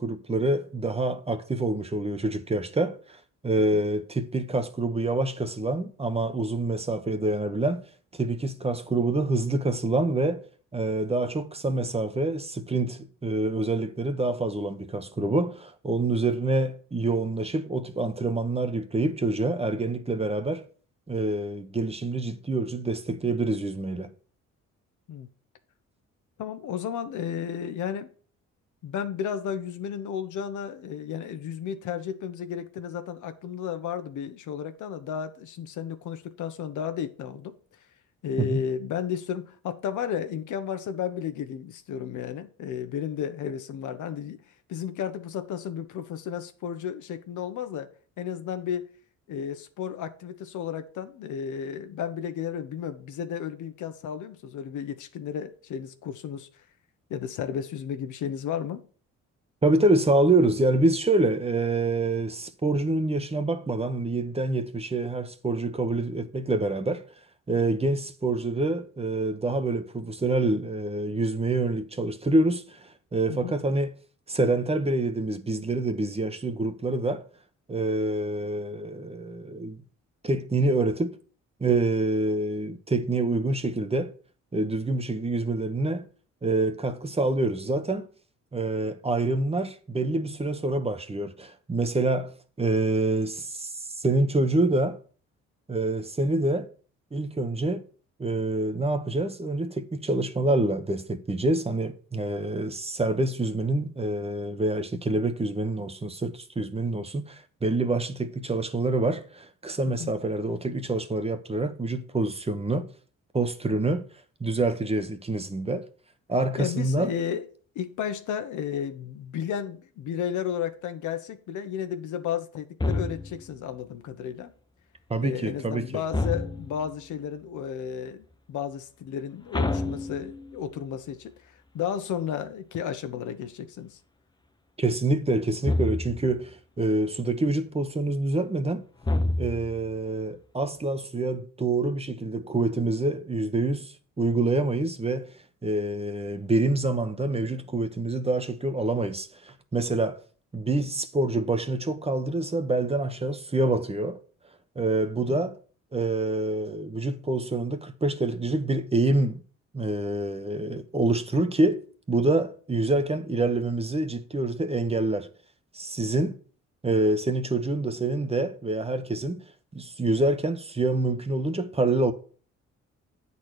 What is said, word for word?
grupları daha aktif olmuş oluyor çocuk yaşta. Ee, tip bir kas grubu yavaş kasılan ama uzun mesafeye dayanabilen. Tip iki kas grubu da hızlı kasılan ve e, daha çok kısa mesafe sprint e, özellikleri daha fazla olan bir kas grubu. Onun üzerine yoğunlaşıp o tip antrenmanlar yükleyip çocuğa ergenlikle beraber e, gelişimini ciddi ölçüde destekleyebiliriz yüzmeyle. Hı. Tamam, o zaman e, yani ben biraz daha yüzmenin ne olacağına e, yani yüzmeyi tercih etmemize gerektiğine zaten aklımda da vardı bir şey olaraktan da daha şimdi seninle konuştuktan sonra daha da ikna oldum. Hı hı. E, ben de istiyorum. Hatta var ya imkan varsa ben bile geleyim istiyorum yani. E, benim de hevesim vardı. Hani bizimki artık bu saatten sonra bir profesyonel sporcu şeklinde olmaz da en azından bir e, spor aktivitesi olaraktan e, ben bile gelirim. Bilmiyorum, bize de öyle bir imkan sağlıyor musunuz? Öyle bir yetişkinlere şeyiniz, kursunuz ya da serbest yüzme gibi şeyiniz var mı? Tabii tabii sağlıyoruz. Yani biz şöyle e, sporcunun yaşına bakmadan hani yediden yetmişe her sporcuyu kabul etmekle beraber e, genç sporcuları e, daha böyle profesyonel e, yüzmeye yönelik çalıştırıyoruz. E, Hı hı. Fakat hani sedenter birey dediğimiz bizleri de biz yaşlı grupları da e, tekniğini öğretip e, tekniğe uygun şekilde e, düzgün bir şekilde yüzmelerine e, katkı sağlıyoruz. Zaten e, ayrımlar belli bir süre sonra başlıyor. Mesela e, senin çocuğu da e, seni de ilk önce e, ne yapacağız? Önce teknik çalışmalarla destekleyeceğiz. Hani e, serbest yüzmenin e, veya işte kelebek yüzmenin olsun, sırt üstü yüzmenin olsun belli başlı teknik çalışmaları var. Kısa Hı hı. mesafelerde o teknik çalışmaları yaptırarak vücut pozisyonunu, postürünü düzelteceğiz ikinizin de. Ya biz Arkasından e, ilk başta e, bilen bireyler olaraktan gelsek bile yine de bize bazı teknikleri öğreteceksiniz anladığım kadarıyla. E, tabii en ki, tabii azından ki. bazı bazı şeylerin e, bazı stillerin oluşması, oturması için daha sonraki aşamalara geçeceksiniz. Kesinlikle, kesinlikle öyle. Çünkü e, sudaki vücut pozisyonunuzu düzeltmeden e, asla suya doğru bir şekilde kuvvetimizi yüzde yüz uygulayamayız ve e, birim zamanda mevcut kuvvetimizi daha çok yol alamayız. Mesela bir sporcu başını çok kaldırırsa belden aşağı suya batıyor. E, bu da e, vücut pozisyonunda kırk beş derecelik bir eğim e, oluşturur ki bu da yüzerken ilerlememizi ciddi ölçüde engeller. Sizin, e, senin çocuğun da senin de veya herkesin yüzerken suya mümkün olduğunca paralel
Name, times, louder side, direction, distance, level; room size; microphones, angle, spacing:
voice 1, 0.0-7.8 8.1-10.4 10.7-20.6 21.1-24.1 38.4-38.6 59.6-67.0 67.5-73.9 74.3-77.3 77.7-79.8 80.2-81.2 81.6-84.1 84.5-86.0 86.4-88.1 88.5-95.0 95.7-96.7 97.1-97.8 98.2-112.9 113.3-114.0 114.4-115.8 116.3-117.1 125.1-125.9 134.8-138.8 139.4-145.3 145.6-150.2 150.5-154.2 154.8-155.6 155.9-159.4 159.7-161.8 162.1-165.3 165.7-166.4 166.8-169.4 169.7-172.1, right 2 dB, 20° right, 1.0 m, -26 dB
voice 2, 26.4-28.1 28.8-37.5 38.2-44.4 44.7-47.9 48.2-48.9 49.3-56.5 57.1-58.9 73.3-73.5 109.9-110.1 116.6-117.4 117.7-124.5 125.2-131.3 131.7-134.0 155.3-155.5, left 8 dB, 80° left, 1.0 m, -33 dB
sound 1, 122.8-123.5 126.1-126.9 129.5-130.7 135.6-136.3 139.0-139.8, left 2 dB, 15° left, 0.8 m, -28 dB
8.7 x 4.2 x 6.5 m
cardioid pair, 90°, 30 cm